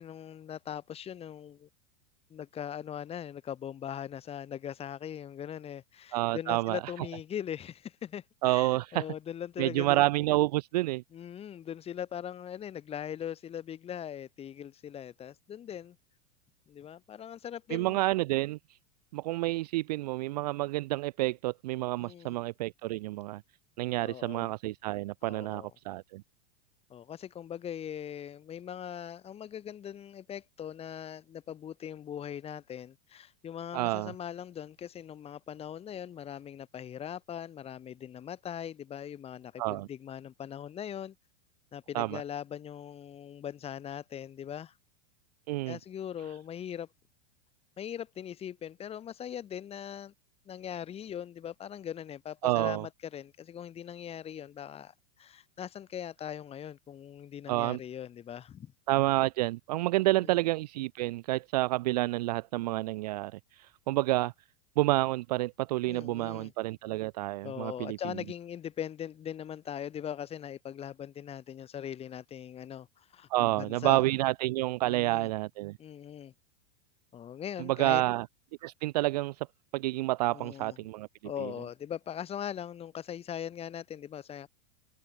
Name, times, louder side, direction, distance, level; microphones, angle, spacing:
voice 1, 0.0-1.7 2.3-10.1 11.1-16.0 16.7-18.0 22.0-22.4 24.0-24.5 25.2-25.7 26.9-41.2 41.7-44.7 45.7-46.9 47.8-50.1 50.5-58.7 60.2-60.4 65.9-66.5 67.4-74.1 74.9-75.3 75.8-76.3 77.1-78.0 80.3-80.8 81.2-84.5, left 9 dB, 15° left, 3.8 m, -40 dB
voice 2, 6.1-6.8 8.4-9.0 9.6-11.0 17.7-18.6 19.1-23.4 23.8-26.2 33.7-34.1 39.6-39.9 41.9-42.2 45.5-45.8 52.4-52.8 57.5-57.8 58.9-64.3 64.8-68.0 73.3-75.8 77.6-78.3 78.6-79.5 79.7-81.1 81.4-81.5, right 19 dB, 35° right, 0.5 m, -29 dB
supercardioid pair, 170°, 36 cm